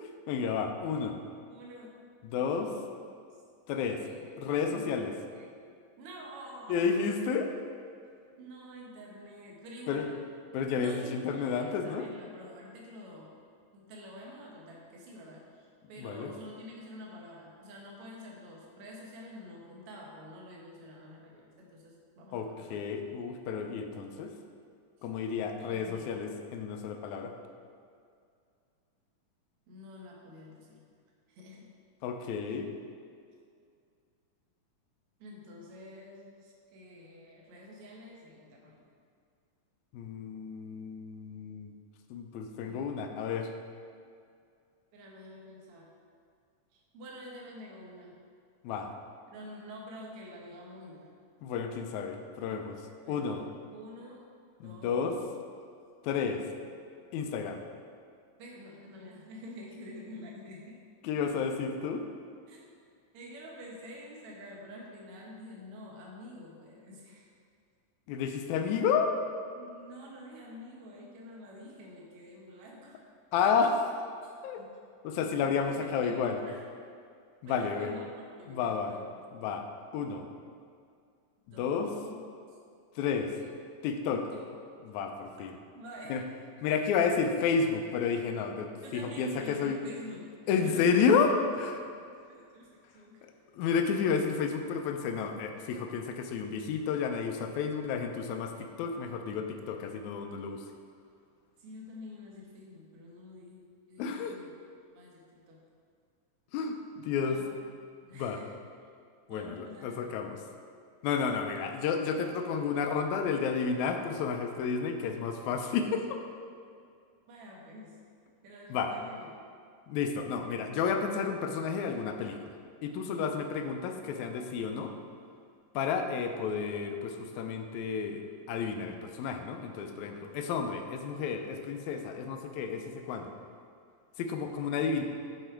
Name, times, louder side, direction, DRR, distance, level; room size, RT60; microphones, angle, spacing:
voice 1, 0.3-1.2 2.2-2.7 3.7-4.0 4.4-5.1 6.7-7.5 9.9-10.1 10.5-12.1 16.0-16.3 22.3-24.3 25.0-27.3 32.0-32.7 39.9-41.7 42.1-43.5 48.6-48.9 51.4-52.8 53.1-53.4 54.6-55.1 56.0-56.4 57.1-57.6 61.0-62.0 68.1-69.1 73.3-73.9 74.4-74.6 75.0-76.4 77.4-77.9 78.5-78.9 79.3-79.7 79.9-80.3 81.5-81.9 82.9-83.3 83.8-84.2 84.8-85.6 86.1-86.2 86.6-89.8 90.5-91.8 93.5-100.6 104.0-104.4 106.5-107.4 108.1-108.4 109.3-110.4 111.0-116.1 118.7-118.9 119.9-122.5 122.8-124.9 125.7-133.3 134.2-135.0, left 6 dB, 85° left, 5 dB, 1.7 m, -31 dB
voice 2, 1.5-2.0 2.4-2.9 3.9-4.2 4.7-5.0 5.4-5.5 6.0-7.0 8.4-10.2 10.7-13.3 13.7-22.8 25.7-26.1 29.7-30.8 31.3-31.7 35.2-38.8 42.6-42.8 44.9-45.9 46.7-48.2 49.3-51.1 53.0-53.3 53.7-54.2 54.6-55.4 56.7-56.8 58.4-60.8 62.5-62.7 63.1-67.3 69.5-73.0 74.2-74.7 75.6-76.6 77.4-79.2 81.5-82.2 82.5-82.6 83.3-83.5 84.1-84.5 85.7-86.2 88.8-90.3 90.6-91.3 92.3-93.2 101.6-104.6 104.9-105.6 107.2-107.6 108.1-108.5 109.3-110.2 117.3-118.0 118.4-119.3, equal, 60° right, -2 dB, 1.5 m, -48 dB
8.7 x 4.5 x 4.5 m, 2.3 s
omnidirectional pair, 3.9 m